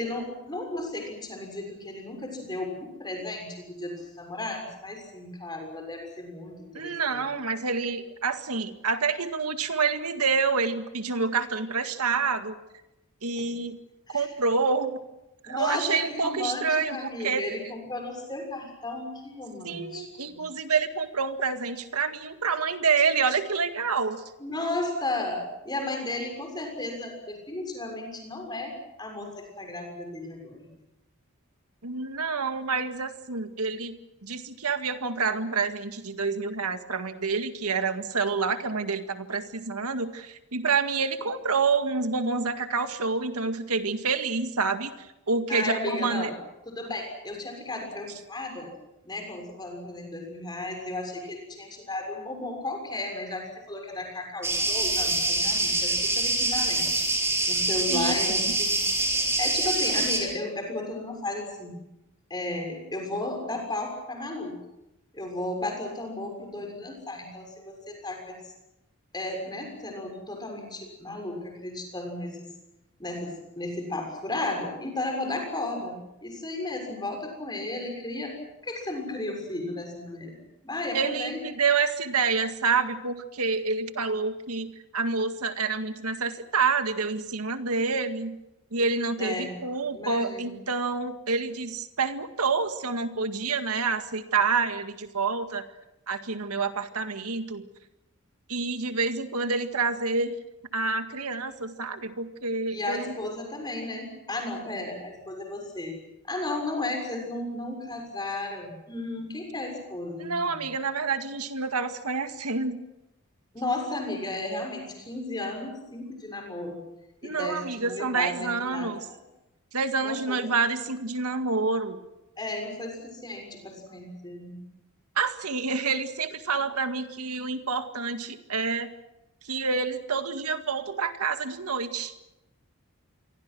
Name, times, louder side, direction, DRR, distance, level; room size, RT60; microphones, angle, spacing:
voice 1, 0.0-7.2 13.3-13.5 14.1-14.3 15.4-20.4 24.4-30.7 45.5-46.3 46.7-48.7 49.0-57.0 57.5-58.8 59.4-61.8 62.3-64.6 65.1-68.4 69.1-72.5 73.0-78.3 78.6-80.3 80.6-81.4 89.2-89.6 89.9-90.6 102.7-106.0 106.3-110.7 113.5-116.8 117.2-119.2 120.0-120.4 122.4-124.6, left 2 dB, 20° left, 3 dB, 6.7 m, -34 dB
voice 2, 6.7-12.6 13.2-13.7 14.1-15.0 15.4-17.5 19.6-24.2 31.8-33.9 34.2-46.3 57.9-58.2 80.9-88.4 88.7-95.6 96.1-97.6 98.5-100.3 100.7-103.1 110.2-112.8 117.2-119.1 119.7-122.0 125.2-128.9 129.4-132.1, right 4 dB, 85° right, 8 dB, 2.0 m, -28 dB
sound 1, 54.4-60.2, right 2 dB, 10° right, 5.2 m, -25 dB
28.0 x 23.5 x 6.3 m, 0.94 s
head